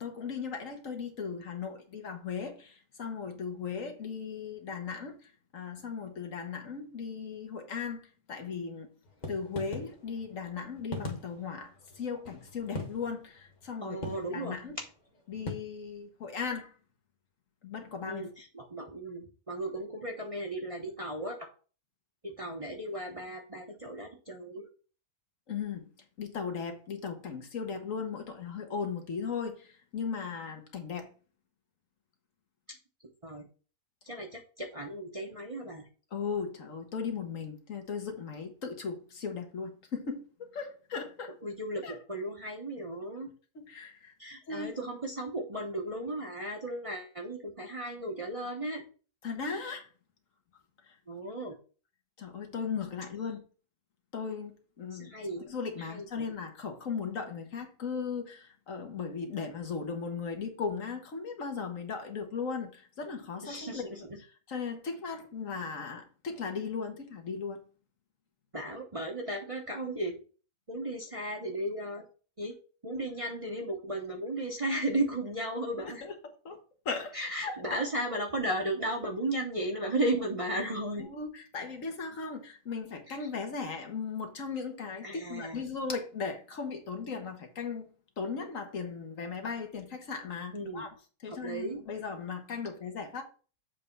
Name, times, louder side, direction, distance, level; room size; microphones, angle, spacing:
voice 1, 0.0-8.9 9.3-14.8 15.3-16.7 17.6-18.3 25.5-25.9 26.2-31.1 36.1-41.4 41.8-42.0 43.5-44.1 44.5-44.7 49.2-49.9 50.8-51.0 52.2-53.4 54.1-55.1 55.4-64.1 64.5-67.6 75.8-76.6 76.8-77.8 81.0-87.9 88.2-90.9 91.2-93.2, left 5 dB, 60° left, 1.5 m, -37 dB
sound 1, 9.1-15.5, left 2 dB, 30° left, 1.3 m, -41 dB
voice 2, 13.8-14.6 18.1-21.5 22.2-24.6 33.2-33.5 34.1-35.8 41.4-43.3 44.2-48.8 51.1-51.5 54.9-55.5 55.9-56.3 63.4-64.0 68.5-70.1 70.7-72.0 72.4-72.5 72.8-76.1 77.1-81.1 85.0-85.6 90.5-90.9 91.2-91.8, right 1 dB, 25° right, 0.9 m, -35 dB
7.4 x 3.4 x 5.4 m
omnidirectional pair, 1.5 m